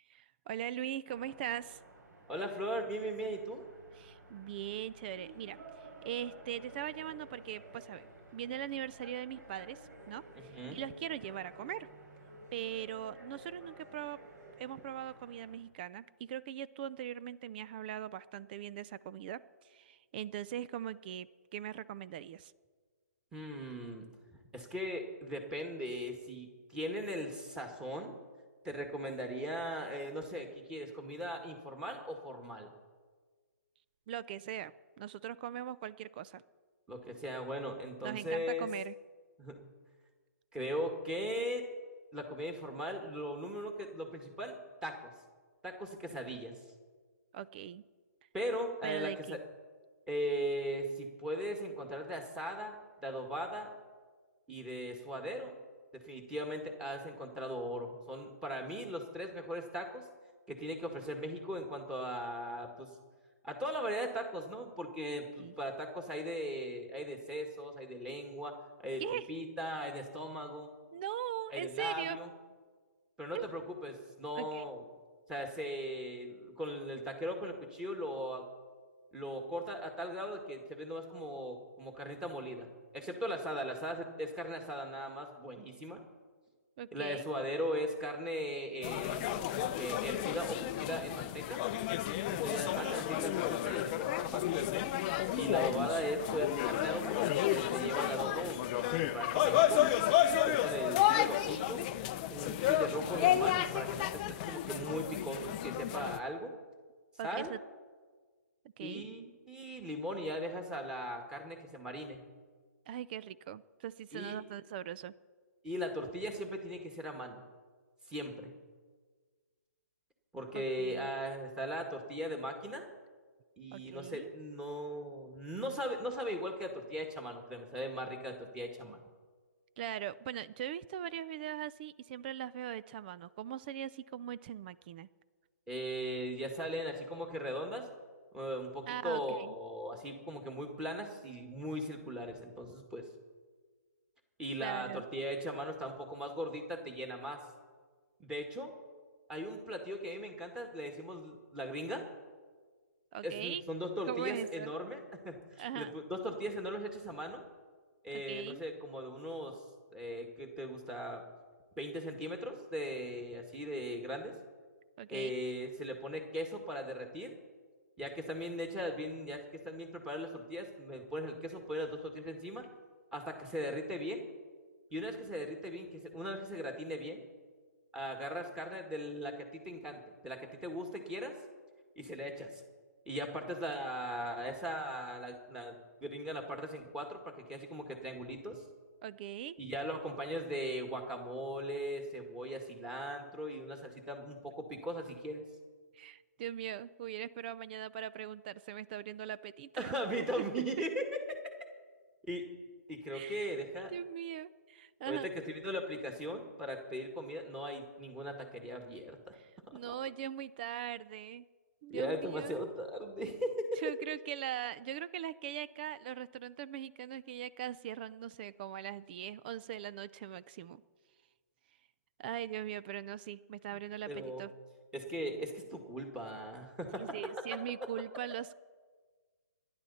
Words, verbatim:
Hola Luis, ¿cómo estás? Hola Flor, bien, bien, bien, ¿y tú? Bien, chévere. Mira, este, te estaba llamando porque, pues a ver, viene el aniversario de mis padres, ¿no? Y los Ujú. quiero llevar a comer. Pero nosotros nunca he prob- hemos probado comida mexicana y creo que ya tú anteriormente me has hablado bastante bien de esa comida. Entonces, como que, ¿qué me recomendarías? Mm, es que depende, si tienen el sazón, te recomendaría, eh, no sé, ¿qué quieres? ¿Comida informal o formal? Lo que sea. Nosotros comemos cualquier cosa. Lo que sea, bueno, Nos encanta comer. entonces creo que la comida informal, lo número uno que, lo principal, tacos, tacos y quesadillas. Ok. Pero eh, ¿Pero la de qué? quesa- eh, si puedes encontrar de asada, de adobada y de suadero, definitivamente has encontrado oro. Son para mí los tres mejores tacos que tiene que ofrecer México en cuanto a, pues, a toda la variedad de tacos, ¿no? Porque pues, Sí. para tacos hay de, hay de sesos, hay de lengua, hay de ¿Qué? tripita, hay de estómago, No, hay en de serio. labio. Pero no te preocupes, no, Ok. o sea, se, con el taquero con el cuchillo lo, lo corta a tal grado de que se ve nomás como, como carnita molida. Excepto la asada, la asada es carne asada nada más, buenísima. Y Ok. la de suadero es carne eh, como que hervida o cocida en manteca, con salsa, tiene una salsa de tomate y limón. Y la adobada es pues, carne adobada, que lleva el adobo, pues para que se evapore, con salsa de chile guajillo un chile rojo normal para que no esté así como que muy picoso, que sepa algo, Ok, eso. sal Ok. y, y limón y ya dejas a la carne que se marine. Ay, qué rico. Eso sí suena bastante Y, sabroso. y la tortilla siempre tiene que ser a mano, siempre, Ok. porque ah, está la tortilla de máquina y Ok. no sé, no, no sabe, no sabe igual que la tortilla hecha a mano, créeme, sabe más rica la tortilla hecha a mano. Claro. Bueno, yo he visto varios videos así y siempre las veo hechas a mano. ¿Cómo sería así como hecha en máquina? Eh, ya salen así como que redondas, eh, un Ah, ok. poquito así como que muy planas y muy circulares. Entonces, pues, y la Claro. tortilla hecha a mano está un poco más gordita, te llena más. De hecho, hay un platillo que a mí me encanta, le decimos la gringa. Ok. Es- son dos ¿Cómo tortillas es eso? enormes, le pu- Ajá. dos tortillas enormes hechas a mano, Ok. eh, no sé, como de unos, eh, ¿qué te gusta? Veinte centímetros de así de grandes. Ok. Eh, se le pone queso para derretir, ya que están bien hechas, bien, ya que están bien preparadas las tortillas, me pones el queso, pones las dos tortillas encima hasta que se derrite bien. Y una vez que se derrite bien, que se- una vez que se gratine bien, agarras carne de la que a ti te encante, de la que a ti te guste, y quieras, y se le echas. Y ya partes la, esa, la, la gringa la partes en cuatro para que quede así como que triangulitos. Ok. Y ya lo acompañas de guacamole, cebolla, cilantro y una salsita un poco picosa si quieres. Dios mío, hubiera esperado mañana para preguntar. Se me está abriendo el apetito. A mí también. Y, y creo que Dios deja, mío. ahorita Ajá. que estoy viendo la aplicación para pedir comida, no hay ninguna taquería abierta. No, ya es muy tarde. Dios Ya es mío. demasiado tarde. Yo creo que la, yo creo que las que hay acá, los restaurantes mexicanos que hay acá cierran, no sé, como a las diez, once de la noche máximo. Ay, Dios mío, pero no, sí, me está abriendo el apetito. Pero es que es que es tu culpa. Sí, sí, sí es mi culpa, los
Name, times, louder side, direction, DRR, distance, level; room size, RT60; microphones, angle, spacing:
voice 1, 0.1-1.8 4.0-9.8 10.1-11.9 12.5-14.2 14.6-22.5 34.1-34.7 35.0-36.4 38.0-38.9 47.3-47.8 48.8-49.4 65.4-65.5 69.0-69.3 70.9-72.2 73.3-73.5 74.4-74.6 86.8-87.3 92.6-93.1 100.7-101.0 103.1-103.5 107.2-107.6 108.8-109.0 112.9-115.1 120.5-121.1 123.7-124.3 129.8-135.1 138.9-139.6 144.6-145.0 153.1-153.6 154.1-154.7 155.6-155.9 158.1-158.6 165.0-165.3 189.0-189.6 195.9-200.4 203.1-203.5 203.9-205.3 209.4-211.4 211.8-212.7 213.8-220.8 222.2-224.5 227.0-228.5, right 11 dB, 35° right, 19 dB, 0.4 m, -41 dB
sound 1, 1.1-15.6, right 2 dB, 85° right, 6.3 m, -53 dB
voice 2, 2.3-3.7 10.4-10.8 23.3-24.1 24.5-28.2 28.6-32.7 36.9-38.7 39.4-39.6 40.5-41.6 42.1-45.1 45.6-46.5 48.3-49.4 50.1-53.7 54.5-55.6 55.9-60.0 60.5-62.9 63.4-68.6 68.8-69.0 69.3-70.7 71.5-72.3 73.2-74.8 75.3-78.5 79.1-82.7 82.9-86.0 86.9-91.6 92.3-94.7 95.4-99.8 100.4-101.8 102.3-106.5 107.2-107.5 108.8-112.2 114.1-114.4 115.6-117.4 118.1-118.5 120.3-122.9 123.6-129.0 135.7-137.9 138.3-143.1 144.4-147.4 148.2-148.7 149.3-152.1 153.2-157.4 158.0-159.6 159.9-161.2 161.8-164.3 165.1-167.4 168.0-172.7 173.1-174.2 174.9-177.2 177.9-181.4 182.0-182.6 183.1-188.6 189.6-195.4 199.8-201.2 202.2-202.4 202.9-203.9 205.1-209.4 209.9-210.0 211.9-213.6 224.1-224.4 224.9-227.3, equal, 10° right, 4 dB, 1.9 m, -39 dB
sound 2, 88.8-106.2, left 13 dB, 30° left, 0.6 m, -31 dB
26.0 x 11.5 x 4.2 m, 1.5 s
hypercardioid pair, 150°, 9 cm